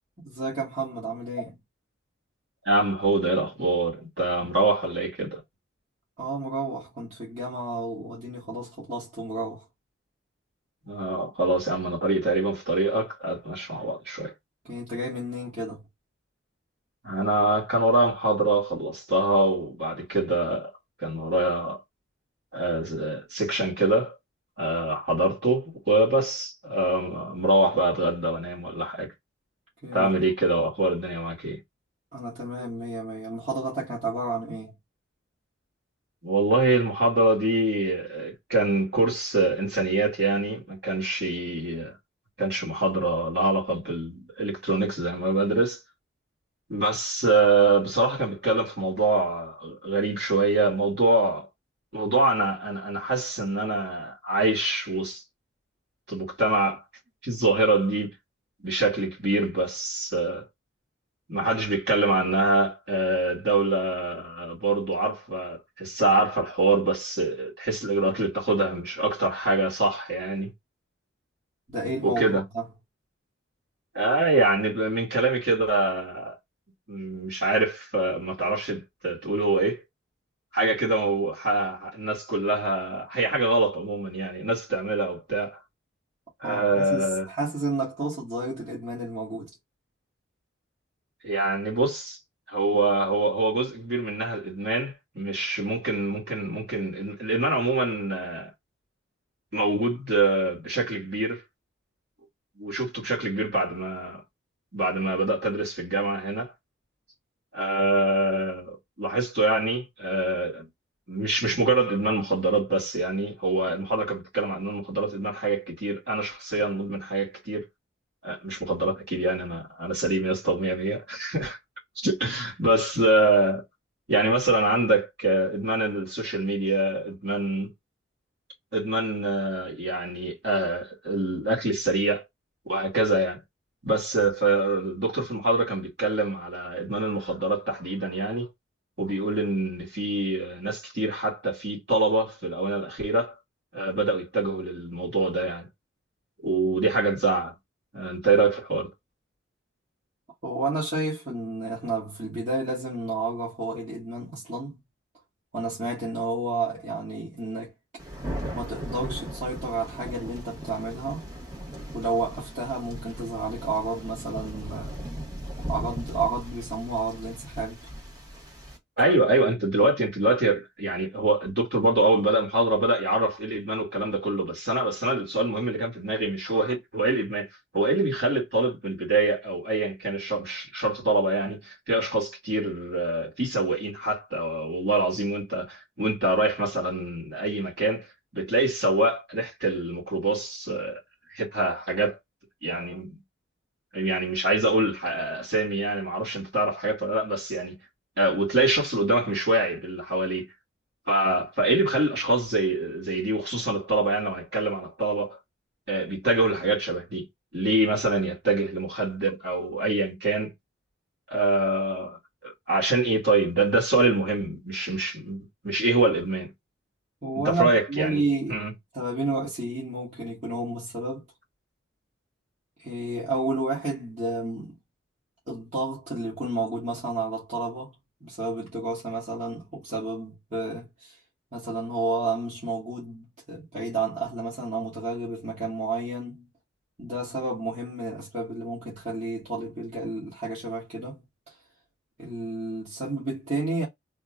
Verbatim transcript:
ازيك يا محمد عامل ايه؟ يا عم حود، ايه الاخبار؟ انت مروح ولا ايه كده؟ اه مروح، كنت في الجامعة واديني خلاص خلصت ومروح. آه خلاص يا عم، انا طريقي تقريبا في طريقك، تعال نتمشى مع بعض شويه. اوكي، انت جاي منين كده؟ انا كان ورايا محاضره خلصتها، وبعد كده كان ورايا آه سيكشن كده، آه حضرته وبس. آه مروح بقى اتغدى وانام ولا حاجه. اوكي انا تعمل ايه كده؟ واخبار الدنيا معاك ايه؟ انا تمام مية مية. المحاضرة كانت عبارة عن ايه؟ والله المحاضره دي كان كورس انسانيات، يعني ما كانش ما كانش محاضره لها علاقه بالالكترونيكس زي ما بدرس. بس آه، بصراحة كان بيتكلم في موضوع غريب شوية. موضوع موضوع أنا أنا أنا حاسس إن أنا عايش وسط مجتمع في الظاهرة دي بشكل كبير، بس آه، ما حدش بيتكلم عنها. آه، الدولة برضو عارفة، تحسها عارفة الحوار، بس تحس الإجراءات اللي بتاخدها مش أكتر حاجة صح يعني. ده ايه الموضوع وكده. ده؟ آه يعني من كلامي كده، مش عارف، آه، ما تعرفش تقول هو إيه. حاجه كده، وح... الناس كلها هي حاجه غلط عموما، يعني الناس بتعملها وبتاع. اه حاسس آه حاسس انك تقصد ظاهرة الادمان الموجودة. يعني بص، هو هو هو جزء كبير منها الادمان. مش ممكن ممكن ممكن الادمان عموما آه، موجود آه، بشكل كبير، وشفته بشكل كبير بعد ما بعد ما بدات ادرس في الجامعه هنا. آه لاحظته يعني. آه مش مش مجرد ادمان مخدرات بس، يعني هو المحاضره كانت بتتكلم عن ادمان المخدرات، ادمان حاجات كتير. انا شخصيا مدمن حاجات كتير. آه مش مخدرات اكيد، يعني انا انا سليم يا اسطى مية مية. بس آه يعني مثلا عندك آه، ادمان السوشيال ميديا، ادمان ادمان آه، يعني آه، الاكل السريع، وهكذا يعني. بس آه، فالدكتور في المحاضره كان بيتكلم على ادمان المخدرات تحديدا يعني. وبيقول ان في ناس كتير، حتى في طلبه في الاونه الاخيره آه، بداوا يتجهوا للموضوع ده يعني. ودي حاجه تزعل. آه، انت ايه رايك في الحوار ده؟ هو انا شايف ان احنا في البداية لازم نعرف هو ايه الادمان اصلا. وانا سمعت ان هو يعني انك ما تقدرش تسيطر على الحاجة اللي انت بتعملها، ولو وقفتها ممكن تظهر عليك أعراض، مثلا أعراض أعراض بيسموها أعراض الانسحاب. ايوه ايوه، انت دلوقتي انت دلوقتي يعني هو الدكتور برضه اول بدا المحاضره بدا يعرف ايه الادمان والكلام ده كله. بس انا بس انا السؤال المهم اللي كان في دماغي مش هو ايه هو ايه الادمان. هو ايه اللي بيخلي الطالب من البدايه، او ايا كان الشخص، مش شرط طلبه يعني. في اشخاص كتير، آه، في سواقين حتى، والله العظيم. وانت وانت رايح مثلا اي مكان، بتلاقي السواق ريحه الميكروباص آه، ريحتها حاجات يعني. يعني مش عايز اقول ح- اسامي، يعني ما اعرفش انت تعرف حاجات ولا لا، بس يعني آه، وتلاقي الشخص اللي قدامك مش واعي باللي حواليه. ف... فايه اللي بيخلي الاشخاص زي زي دي، وخصوصا الطلبه، يعني لو هنتكلم عن الطلبه آه، بيتجهوا لحاجات شبه دي ليه؟ مثلا يتجه لمخدر او ايا كان. آه، عشان ايه؟ طيب ده ده السؤال المهم، مش مش مش ايه هو الادمان. انت في وأنا رايك يعني؟ بيتهيألي مم. سببين رئيسيين ممكن يكونوا هم السبب. إيه، أول واحد آم، الضغط اللي يكون موجود مثلا على الطلبة بسبب الدراسة مثلا، أو بسبب آه، مثلا هو مش موجود بعيد عن أهله مثلا، أو متغرب في مكان معين. ده سبب مهم من الأسباب اللي ممكن تخلي طالب يلجأ لحاجة شبه كده. السبب التاني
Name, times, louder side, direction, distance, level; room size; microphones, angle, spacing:
voice 1, 0.2-1.5 4.4-4.5 6.2-9.6 14.6-15.8 29.8-30.1 32.1-34.7 71.7-72.6 86.4-89.5 150.4-154.8 155.5-157.7 158.5-161.3 161.9-164.9 165.7-167.8 217.2-218.6 218.9-221.2 222.8-224.8 225.5-227.9 228.2-231.2 231.5-236.4 237.0-241.2 242.2-243.8, right 2 dB, 40° right, 1.5 m, -31 dB
voice 2, 2.6-5.4 10.8-14.3 17.0-20.7 21.0-21.8 22.5-24.1 24.6-29.1 29.9-31.6 36.2-42.0 42.4-45.8 46.7-51.5 51.9-55.2 56.1-56.8 57.2-58.1 58.6-60.4 61.3-70.5 72.0-72.4 73.9-76.4 76.9-79.8 80.5-85.6 86.4-87.3 91.2-92.2 92.5-98.5 99.5-101.4 102.6-104.2 104.7-106.5 107.5-110.7 111.1-117.6 118.2-121.6 122.0-123.6 124.1-127.7 128.7-132.2 132.7-133.4 133.8-138.5 139.0-143.3 143.7-145.7 146.4-147.5 147.9-148.9 169.0-177.5 177.7-188.0 188.3-191.0 191.3-192.2 192.6-193.2 193.9-197.8 198.2-200.4 201.1-205.4 205.9-207.2 207.5-210.5 211.3-216.5 217.4-218.7, right 2 dB, 60° right, 2.3 m, -25 dB
Thunder, 158.0-168.8, equal, 20° right, 0.9 m, -38 dB
3.5 x 2.1 x 3.6 m
head